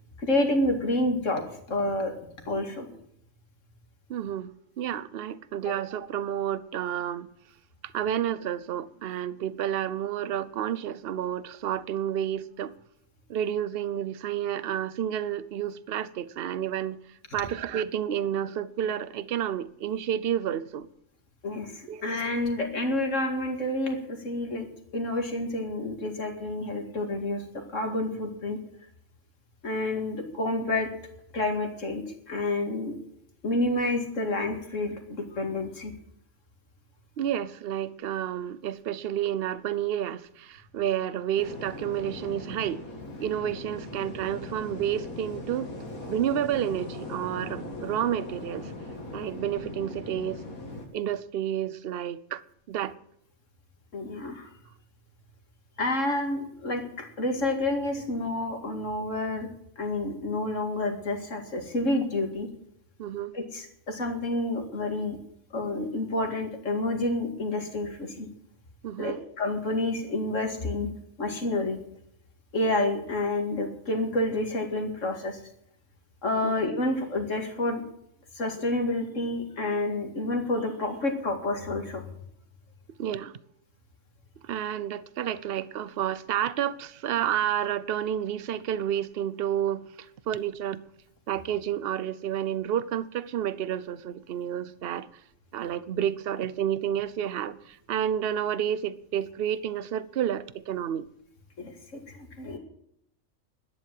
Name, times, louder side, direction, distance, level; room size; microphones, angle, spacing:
voice 1, 0.2-1.4 1.7-2.1 2.5-2.9 21.4-24.7 24.9-27.4 27.7-28.6 29.6-30.9 31.3-33.0 33.4-35.9 53.9-54.5 55.8-59.5 59.8-62.5 63.3-65.2 65.5-68.3 69.0-70.9 71.2-71.8 72.5-75.4 76.2-77.8 78.4-82.0 101.6-102.6, left 2 dB, 60° left, 2.6 m, -29 dB
voice 2, 4.1-7.3 7.9-12.7 13.3-20.9 21.9-22.0 37.2-42.8 43.2-45.7 46.1-48.7 49.1-50.4 50.9-52.4 52.7-53.0 63.0-63.4 68.8-69.2 76.4-76.5 83.0-83.3 84.4-90.8 91.3-95.1 95.5-101.1, right 10 dB, 55° right, 0.8 m, -30 dB
sound 1, 41.4-50.9, left 2 dB, 80° left, 2.5 m, -39 dB
12.5 x 10.5 x 7.6 m
omnidirectional pair, 1.4 m